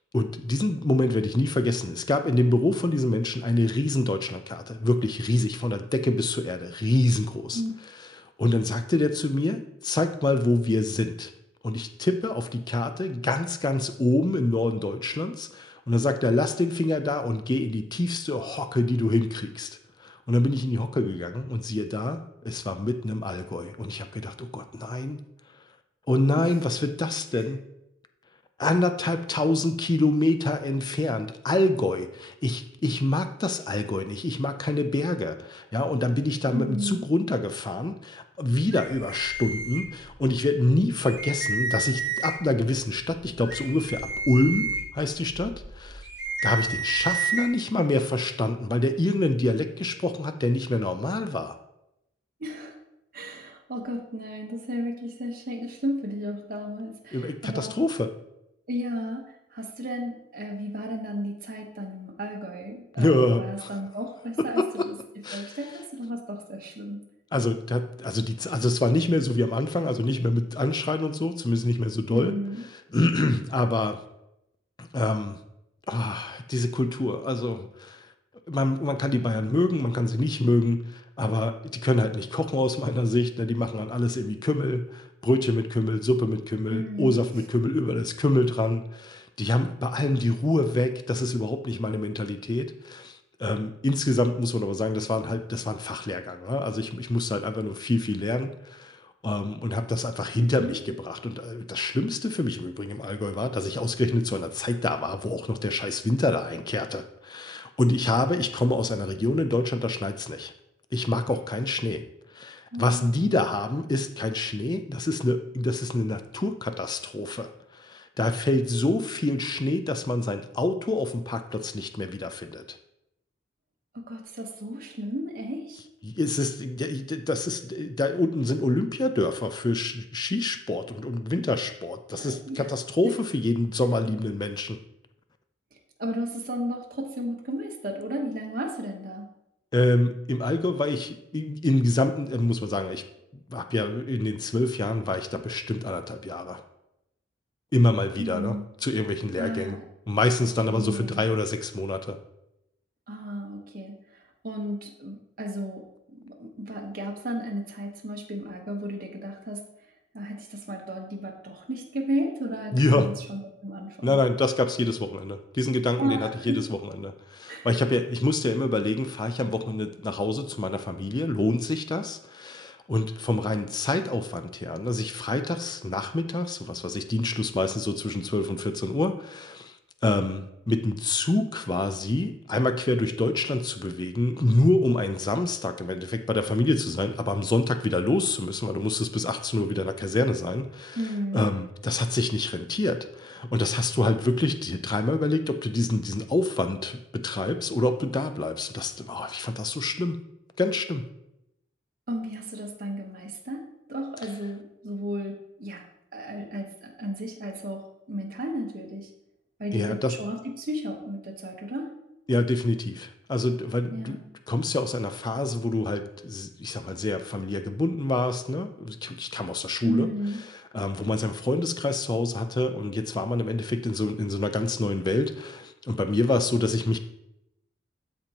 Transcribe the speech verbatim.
Und diesen Moment werde ich nie vergessen. Es gab in dem Büro von diesem Menschen eine riesen Deutschlandkarte, wirklich riesig, von der Decke bis zur Erde, riesengroß. Mhm. Und dann sagte der zu mir: Zeig mal, wo wir sind. Und ich tippe auf die Karte ganz, ganz oben im Norden Deutschlands. Und dann sagt er: Lass den Finger da und geh in die tiefste Hocke, die du hinkriegst. Und dann bin ich in die Hocke gegangen und siehe da, es war mitten im Allgäu. Und ich habe gedacht: Oh Gott, nein. Oh nein, was wird das denn? Anderthalb tausend Kilometer entfernt, Allgäu. Ich, ich mag das Allgäu nicht, ich mag keine Berge. Ja, und dann bin ich da mit dem Zug runtergefahren, wieder über Stunden. Und ich werde nie vergessen, dass ich ab einer gewissen Stadt, ich glaube so ungefähr ab Ulm heißt die Stadt, da habe ich den Schaffner nicht mal mehr verstanden, weil der irgendeinen Dialekt gesprochen hat, der nicht mehr normal war. Oh Gott, nein, das ist ja wirklich sehr schenk schlimm für dich auch damals. Äh, Ja. Katastrophe. Ja, hast du denn äh, wie war denn dann die Zeit dann im Allgäu? Ähm, Ja. war es dann auch besser, als du das dir vorgestellt hast, oder war's doch sehr schlimm? Also, da, also, die, also es war nicht mehr so wie am Anfang, also nicht mehr mit Anschreien und so, zumindest nicht mehr so doll. Mhm. Aber ähm, ah, diese Kultur, also man, man kann die Bayern mögen, man kann sie nicht mögen, aber die können halt nicht kochen aus meiner Sicht. Ne? Die machen dann alles irgendwie Kümmel, Brötchen mit Kümmel, Suppe mit Kümmel, Mhm. O-Saft mit Kümmel, über das Kümmel dran. Die haben bei allem die Ruhe weg. Das ist überhaupt nicht meine Mentalität. Ähm, insgesamt muss man aber sagen, das war halt, das war ein Fachlehrgang. Ne? Also ich, ich musste halt einfach nur viel, viel lernen ähm, und habe das einfach hinter mich gebracht. Und äh, das Schlimmste für mich im Übrigen im Allgäu war, dass ich ausgerechnet zu einer Zeit da war, wo auch noch der scheiß Winter da einkehrte. Und ich habe, ich komme aus einer Region in Deutschland, da schneit's nicht. Ich mag auch keinen Schnee. Was die da haben, ist kein Schnee, das ist eine, das ist eine Naturkatastrophe. Da fällt so viel Schnee, dass man sein Auto auf dem Parkplatz nicht mehr wiederfindet. Oh Gott, ist das so schlimm? Echt? Es ist, ja, das ist, da unten sind Olympiadörfer für Sch- Skisport und, und Wintersport. Das ist Katastrophe für jeden sommerliebenden Menschen. Aber du hast es dann doch trotzdem gut gemeistert, oder? Wie lange warst du denn da? Ähm, Im Allgäu war ich im, im Gesamten, äh, muss man sagen, ich habe ja in den zwölf Jahren war ich da bestimmt anderthalb Jahre. Immer mal wieder, ne? Mhm. Zu irgendwelchen Lehrgängen. Ja. Und meistens dann aber so für Mhm. drei oder sechs Monate. Ah, okay. Und äh, also gab es dann eine Zeit zum Beispiel im Allgäu, wo du dir gedacht hast, ja, hätte ich das mal dort lieber doch nicht gewählt, oder kam Ja. das schon am Nein, Anfang? nein, das gab's jedes Wochenende. Diesen Gedanken, den hatte ich Ah, jedes Wochenende. Weil ich habe ja ich musste ja immer überlegen, fahre ich am Wochenende nach Hause zu meiner Familie? Lohnt sich das? Und vom reinen Zeitaufwand her, ne, dass ich freitags nachmittags, so was weiß ich, Dienstschluss meistens so zwischen zwölf und vierzehn Uhr, ähm, mit dem Zug quasi einmal quer durch Deutschland zu bewegen, nur um einen Samstag im Endeffekt bei der Familie zu sein, aber am Sonntag wieder los zu müssen, weil du musstest bis achtzehn Uhr wieder in der Kaserne sein. Mhm. Ähm, das hat sich nicht rentiert. Und das hast du halt wirklich dir dreimal überlegt, ob du diesen, diesen Aufwand betreibst oder ob du da bleibst. Und das, oh, ich fand das so schlimm. Ganz schlimm. Und wie hast du das dann gemeistert? Doch, also sowohl ja, a- als an sich als auch mental natürlich. Weil die Ja, wirkt das, schon auf die Psyche mit der Zeit, oder? ja, definitiv. Also, weil du Ja. kommst ja aus einer Phase, wo du halt, ich sag mal, sehr familiär gebunden warst. Ne? Ich ich kam aus der Schule, Mhm. ähm, wo man seinen Freundeskreis zu Hause hatte und jetzt war man im Endeffekt in so, in so einer ganz neuen Welt. Und bei mir war es so, dass ich mich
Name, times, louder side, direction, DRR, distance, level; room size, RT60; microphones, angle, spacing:
voice 1, 0.1-7.6 8.2-11.3 11.6-25.2 26.1-27.6 28.6-46.1 46.4-51.6 57.1-58.1 63.0-63.7 64.4-64.7 65.2-65.6 67.3-72.4 72.9-74.0 74.8-75.4 75.9-78.1 78.5-110.5 110.9-112.0 112.3-122.8 126.0-134.8 139.7-143.0 143.3-146.6 147.7-148.6 148.8-149.8 150.1-152.2 162.7-163.1 164.0-179.8 180.0-200.2 200.6-201.1 209.7-210.2 212.3-214.2 214.5-220.1 220.7-227.0, left 2 dB, 25° left, 9 dB, 0.4 m, -26 dB
voice 2, 36.5-37.0 52.4-52.7 53.1-57.7 58.7-65.0 65.3-67.0 72.1-72.7 86.7-87.2 100.4-100.8 112.7-113.4 123.9-125.8 132.2-132.7 136.0-139.3 148.2-148.7 149.4-149.8 150.7-151.3 153.1-155.8 156.1-159.6 160.1-164.2 166.0-166.6 167.5-167.7 191.0-191.5 202.1-203.6 203.9-205.8 206.1-207.8 208.1-209.1 209.6-211.9 213.9-214.2 219.8-220.4, equal, 55° right, 2 dB, 1.2 m, -33 dB
sound 1, 38.7-40.3 40.7-40.8 41.0-42.6 43.1-47.5, right 4 dB, 75° right, 1.1 m, -30 dB
12.5 x 4.4 x 2.9 m, 0.85 s
head